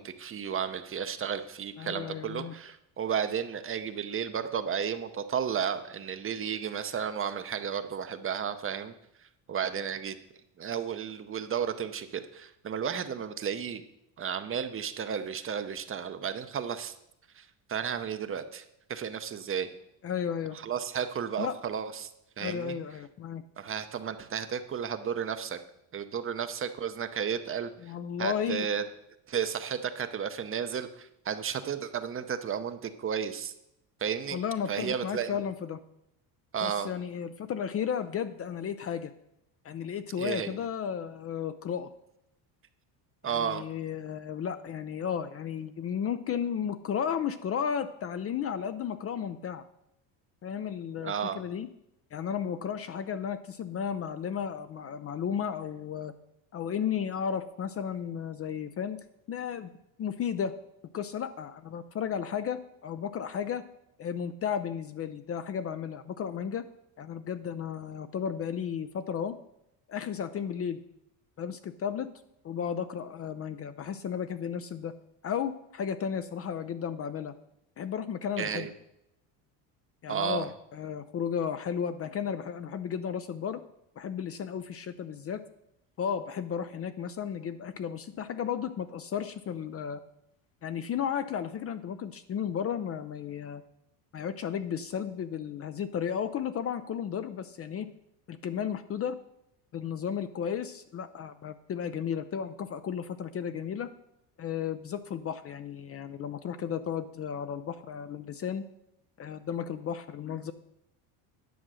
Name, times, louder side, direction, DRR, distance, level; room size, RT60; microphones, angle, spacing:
voice 1, 0.0-8.9 9.5-10.1 10.6-13.8 14.2-16.9 17.4-18.6 18.9-19.7 20.6-22.1 22.4-22.7 23.6-25.6 25.9-27.7 28.2-28.8 29.3-33.5 34.0-34.4 34.7-35.3 36.5-36.9 40.2-40.6 43.2-43.6 51.0-51.4 78.4-78.7 80.1-80.5, right 7 dB, 30° right, 10 dB, 0.7 m, -33 dB
voice 2, 1.8-2.5 20.0-20.6 21.4-21.6 22.4-23.4 27.8-28.7 34.3-35.8 36.6-39.1 39.6-41.9 43.2-49.6 50.4-51.7 52.1-56.1 56.5-59.0 59.3-59.7 60.0-60.6 60.9-63.6 64.0-66.6 67.0-69.3 69.9-70.8 71.4-72.1 72.4-74.9 75.2-77.3 77.8-78.7 80.0-83.6 84.0-85.4 86.0-90.0 90.6-93.6 94.1-97.9 98.3-99.2 99.7-103.9 104.4-108.6 109.2-110.5, left 8 dB, 35° left, 11 dB, 0.5 m, -34 dB
10.0 x 6.3 x 6.2 m, 0.82 s
cardioid pair, 115°, 44 cm